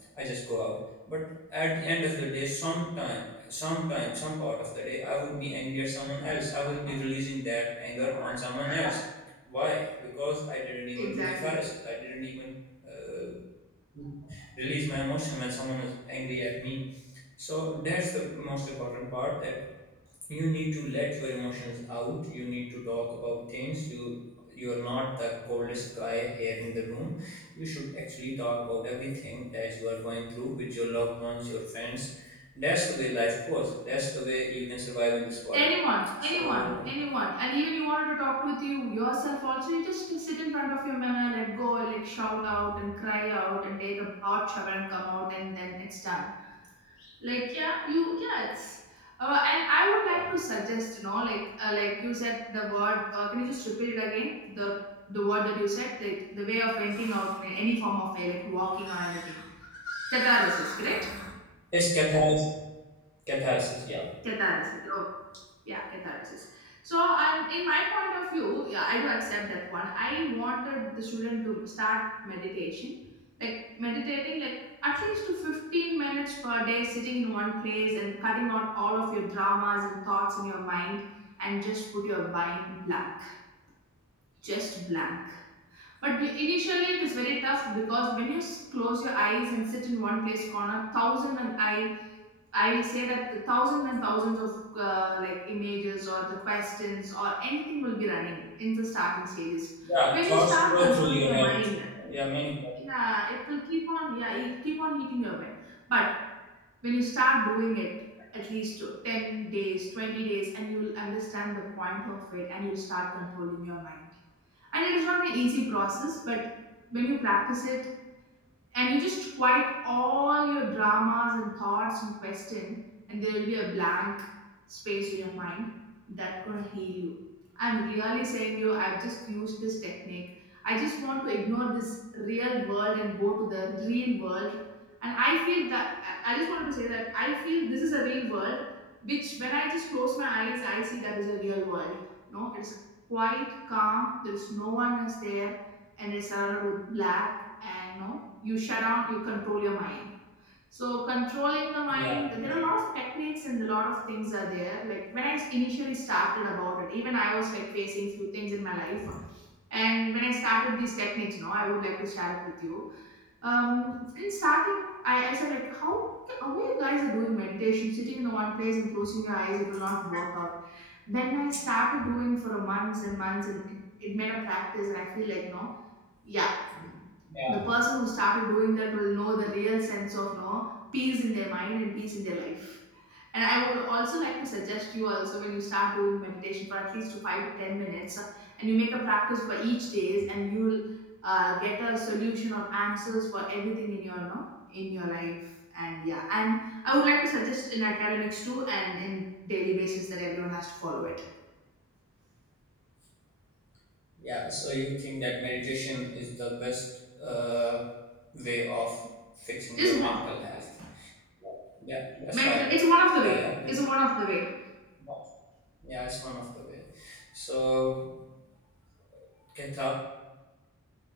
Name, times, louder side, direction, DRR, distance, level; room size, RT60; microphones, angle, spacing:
voice 1, 0.1-0.8 1.1-1.2 1.5-9.0 9.5-12.5 12.8-13.3 13.9-14.0 14.3-16.8 17.4-19.6 20.3-24.2 24.4-35.6 36.2-36.8 50.1-50.2 61.7-62.4 63.3-64.1 99.9-101.6 101.9-102.8 151.9-152.2 177.3-177.6 204.2-206.8 207.2-207.8 208.3-209.0 209.4-210.7 210.9-211.1 211.4-211.5 211.8-212.6 213.2-213.7 215.1-215.2 215.8-218.0 219.5-219.9, left 1 dB, 10° left, -9 dB, 0.8 m, -32 dB
voice 2, 11.0-11.6 35.5-46.5 47.2-54.8 55.1-59.4 60.1-61.1 64.2-65.1 65.7-72.9 73.4-81.0 81.4-83.4 84.4-85.4 85.7-92.0 92.5-99.7 100.1-101.8 102.8-106.2 106.8-107.9 108.3-114.0 114.7-116.5 116.9-117.9 118.7-122.8 123.1-124.2 124.7-125.7 126.1-127.1 127.6-130.2 130.6-134.6 135.0-138.6 139.0-142.0 142.3-142.7 143.1-145.6 146.0-147.3 147.6-150.1 150.7-159.1 159.7-163.1 163.4-175.7 176.2-176.6 177.5-182.8 183.1-190.8 191.2-194.4 194.7-195.4 195.7-201.1 209.8-210.2 210.8-210.9 212.3-214.5, right 1 dB, 80° right, -4 dB, 0.9 m, -30 dB
sound 1, 47.0-47.2 47.8-47.9 50.0-50.1 53.6-53.7 56.9-57.4 58.4-61.3, left 1 dB, 60° left, 0.5 m, -39 dB
3.4 x 2.2 x 2.2 m, 1.1 s
head